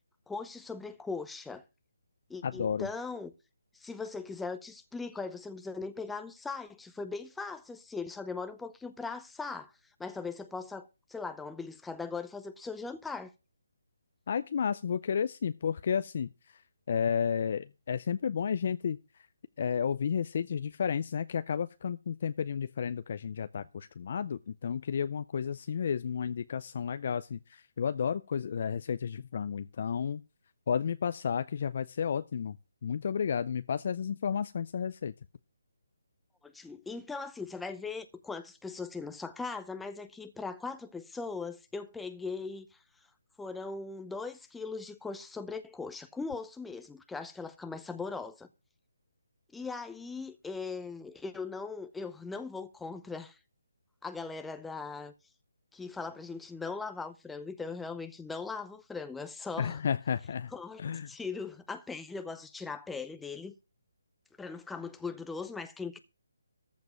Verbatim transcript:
coxa e sobrecoxa. E, Adoro. então, se você quiser, eu te explico. Aí você não precisa nem pegar no site. Foi bem fácil, assim. Ele só demora um pouquinho pra assar. Mas talvez você possa, sei lá, dar uma beliscada agora e fazer pro seu jantar. Ai, que massa, vou querer sim, porque assim, é, é sempre bom a gente é, ouvir receitas diferentes, né? Que acaba ficando com um temperinho diferente do que a gente já está acostumado. Então, eu queria alguma coisa assim mesmo, uma indicação legal, assim. Eu adoro coisa, é, receitas de frango, então pode me passar que já vai ser ótimo. Muito obrigado. Me passa essas informações dessa receita. Ótimo. Então, assim, você vai ver quantas pessoas tem na sua casa, mas aqui para quatro pessoas eu peguei. Foram dois quilos de coxa e sobrecoxa, com osso mesmo, porque eu acho que ela fica mais saborosa. E aí, é, eu não, eu não vou contra a galera da que fala pra gente não lavar o frango, então eu realmente não lavo o frango, é só corto, tiro a pele, eu gosto de tirar a pele dele, pra não ficar muito gorduroso, mas quem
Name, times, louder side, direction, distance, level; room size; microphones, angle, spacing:
voice 1, 0.3-1.6 2.3-3.3 3.7-9.7 10.0-13.3 36.4-42.8 43.4-48.5 49.5-53.4 54.0-55.1 55.7-59.8 60.5-60.8 61.1-63.5 64.4-66.0, left 4 dB, 5° left, 0.6 m, -39 dB
voice 2, 2.4-2.9 14.3-16.6 16.9-19.0 19.6-30.2 30.7-32.6 32.8-35.1 59.6-60.5 60.8-61.1, left 7 dB, 45° left, 0.5 m, -32 dB
14.0 x 5.3 x 5.8 m
figure-of-eight pair, 155°, 0 cm